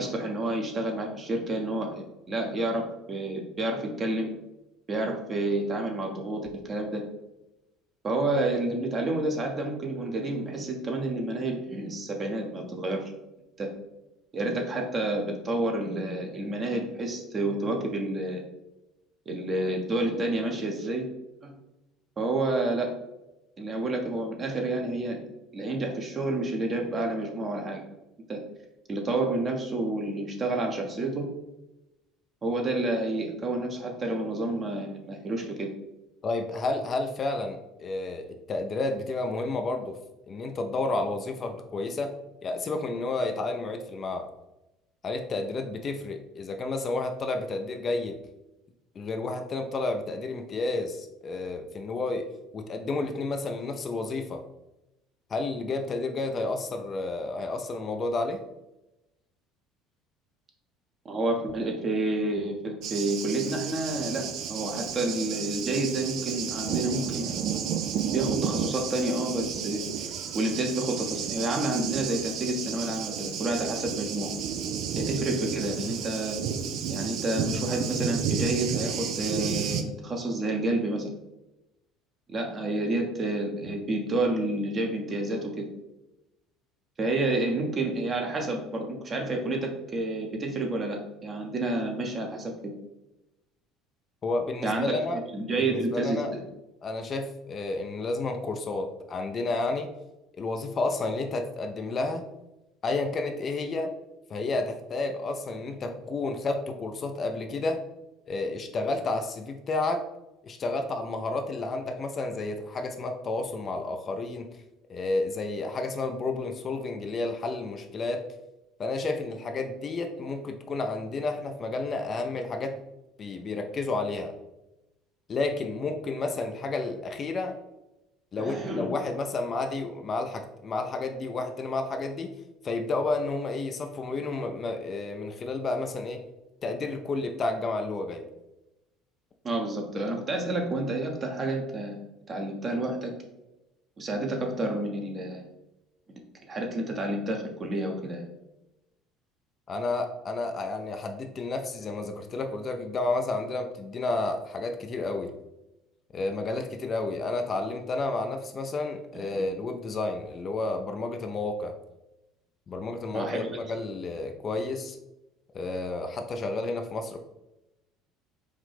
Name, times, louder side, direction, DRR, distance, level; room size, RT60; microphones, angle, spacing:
voice 1, 0.0-4.3 4.9-7.0 8.0-13.1 13.6-13.7 14.3-18.4 19.3-21.1 21.4-21.5 22.2-23.0 23.6-25.2 25.5-27.8 28.3-28.4 28.9-31.3 32.4-35.7 61.0-67.3 68.1-69.8 70.3-74.3 75.0-76.4 76.9-81.1 82.3-85.7 87.0-92.5 94.6-95.0 95.3-96.4 128.4-128.9 139.4-142.0 142.3-143.1 144.0-145.5 146.5-148.2 159.1-159.4 163.1-163.4, right 2 dB, 35° right, 2 dB, 1.0 m, -29 dB
voice 2, 36.2-40.0 40.3-42.1 42.4-44.3 45.0-48.2 48.9-52.3 52.5-54.4 55.3-58.4 94.2-95.2 95.6-96.3 96.8-99.9 100.4-102.2 102.8-103.9 104.3-107.8 108.3-110.0 110.4-114.5 114.9-118.2 118.8-122.8 123.2-124.3 125.3-127.6 128.3-132.3 132.6-136.2 136.6-138.3 149.7-155.3 156.1-161.7 162.7-165.0 165.5-167.2, left 3 dB, 40° left, 5 dB, 0.5 m, -31 dB
Thunder, 62.8-79.8, right 7 dB, 55° right, 0.4 m, -32 dB
4.9 x 2.7 x 3.4 m, 0.96 s
figure-of-eight pair, 60°, 0 cm